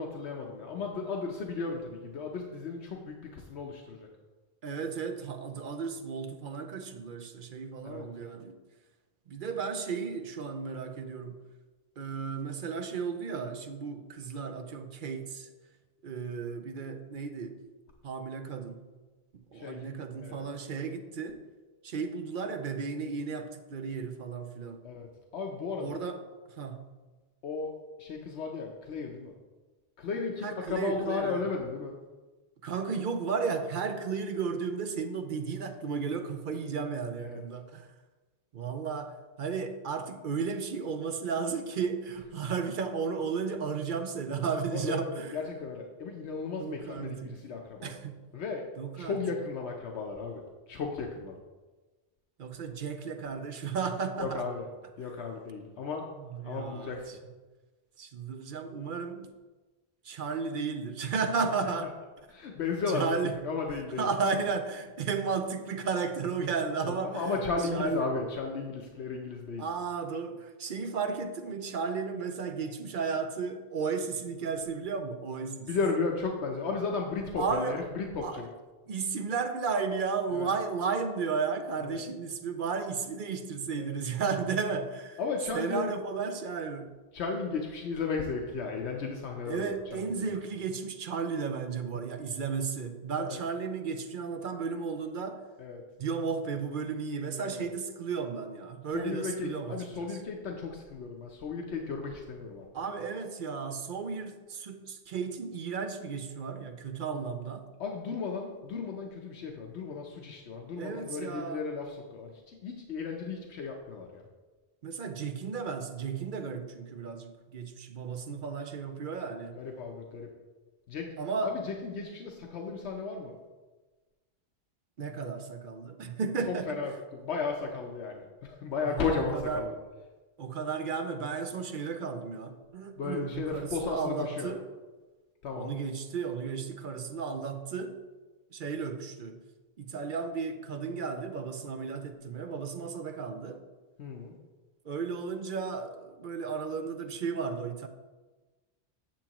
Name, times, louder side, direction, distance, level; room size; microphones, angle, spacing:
voice 1, 0.0-4.1 7.8-8.1 19.5-19.8 20.2-20.5 24.8-26.0 27.4-29.3 30.0-31.9 37.2-37.4 44.7-47.9 48.3-48.7 49.0-50.4 50.7-51.4 54.2-54.7 55.0-56.1 56.4-57.1 62.3-64.1 66.8-69.7 75.7-78.5 80.3-80.5 81.8-82.0 83.8-84.0 85.2-85.9 87.1-90.1 93.3-93.4 95.6-95.8 97.3-97.7 98.9-102.7 107.8-114.2 119.6-120.3 120.9-121.1 121.4-123.4 126.5-126.9 127.2-129.7 133.0-134.5 135.4-135.7 144.0-144.3, left 4 dB, 75° left, 1.0 m, -35 dB
voice 2, 4.6-8.6 9.3-11.4 12.0-15.5 16.0-17.6 18.0-18.8 19.3-21.4 21.8-24.8 25.8-26.2 26.5-26.9 30.4-31.4 32.6-37.9 38.5-45.4 46.6-47.4 47.8-48.2 48.8-49.2 52.4-54.4 56.1-57.2 58.0-59.3 60.0-61.9 62.9-63.3 63.7-67.3 67.7-68.1 69.6-75.7 77.4-77.8 78.2-78.5 78.9-85.2 85.5-87.0 89.5-95.5 96.0-100.2 102.7-107.7 110.8-111.6 114.8-119.6 121.2-121.5 125.0-126.8 128.9-129.6 130.4-134.7 135.5-138.0 138.5-139.4 139.8-143.6 144.8-147.9, right 5 dB, 55° right, 0.7 m, -34 dB
8.8 x 7.1 x 2.9 m
omnidirectional pair, 1.1 m